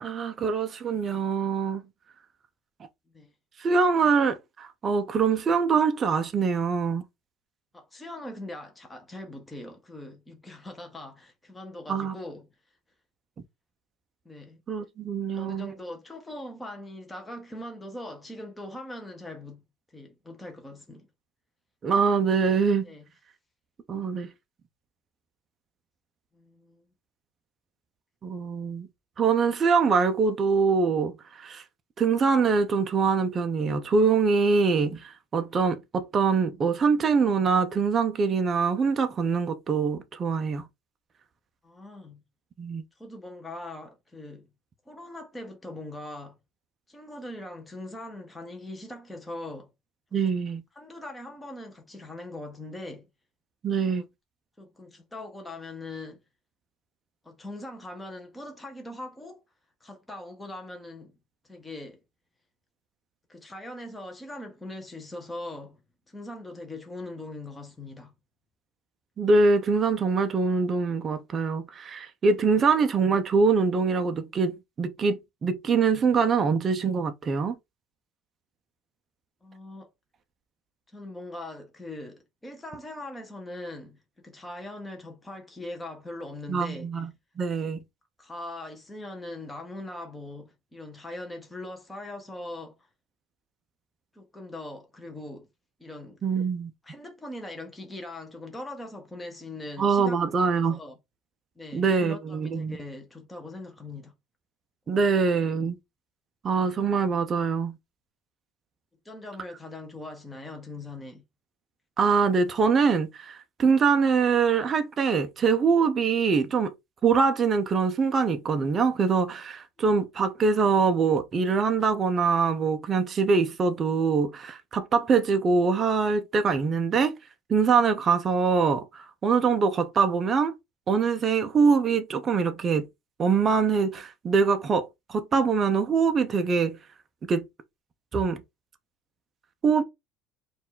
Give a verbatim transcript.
아 그러시군요. 네. 수영을 어 그럼 수영도 할 줄 아시네요. 아 수영을 근데 아 자 잘 못해요. 그 육 개월 하다가 그만둬 아 가지고 네. 어느 그러시군요. 정도 초보반이다가 그만둬서 지금 또 하면은 잘 못해 못할 것 같습니다. 아 네. 네. 아 네. 음. 어 저는 수영 말고도 등산을 좀 좋아하는 편이에요. 조용히 어떤 어떤 뭐 산책로나 등산길이나 혼자 걷는 것도 좋아해요. 아. 음. 저도 뭔가 그 코로나 때부터 뭔가 친구들이랑 등산 다니기 시작해서 한 네. 한두 달에 한 번은 같이 가는 것 같은데 네. 어 조금 갔다 오고 나면은 어 정상 가면은 뿌듯하기도 하고 갔다 오고 나면은 되게 그 자연에서 시간을 보낼 수 있어서 등산도 되게 좋은 운동인 것 같습니다. 네, 등산 정말 좋은 운동인 것 같아요. 이게 등산이 정말 좋은 운동이라고 느끼, 느끼, 느끼는 순간은 언제신 것 같아요? 어, 저는 뭔가 그 일상생활에서는 이렇게 자연을 접할 기회가 별로 없는데 아, 네. 가 있으면은 나무나 뭐 이런 자연에 둘러싸여서 조금 더 그리고 이런 음. 핸드폰이나 이런 기기랑 조금 떨어져서 보낼 수 있는 아, 시간이 맞아요. 있어서 네, 네. 그런 점이 되게 좋다고 생각합니다. 네. 아, 정말 맞아요. 어떤 점을 가장 좋아하시나요, 등산에? 아, 네. 저는 등산을 할 때 제 호흡이 좀 골아지는 그런 순간이 있거든요. 그래서 좀 밖에서 뭐 일을 한다거나 뭐 그냥 집에 있어도 답답해지고 할 때가 있는데 등산을 가서 어느 정도 걷다 보면 어느새 호흡이 조금 이렇게 원만해. 내가 걷, 걷다 보면은 호흡이 되게 이렇게 좀 호흡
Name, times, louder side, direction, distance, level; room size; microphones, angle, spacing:
voice 1, 0.0-1.8 3.6-7.0 11.9-12.2 14.7-15.7 21.8-22.9 23.9-24.3 28.2-28.9 29.2-31.6 32.0-40.7 42.6-42.8 50.1-50.6 53.6-54.0 69.2-77.6 86.5-87.1 87.4-87.8 96.2-96.7 99.8-100.8 101.7-102.8 104.9-105.7 106.4-107.8 112.0-116.7 117.0-127.2 127.5-130.5 130.9-132.9 133.2-136.8 137.2-137.5 138.1-138.4 139.6-139.8, right 5 dB, 25° right, 0.4 m, -24 dB
voice 2, 7.7-12.5 14.2-14.6 15.4-19.7 19.9-21.1 22.8-23.1 26.3-26.8 41.6-42.2 43.0-44.5 44.9-46.4 46.9-49.7 50.1-50.2 50.8-53.1 53.9-54.1 54.6-56.2 57.2-59.4 59.8-61.1 61.5-62.0 63.3-65.8 66.1-68.2 79.4-79.9 80.9-86.9 88.2-92.7 94.1-95.5 95.8-96.2 96.8-101.0 101.6-104.1 109.0-111.3 119.9-120.0, left 1 dB, 10° left, 0.7 m, -41 dB
4.4 x 2.3 x 3.8 m
cardioid pair, 170°, 0 cm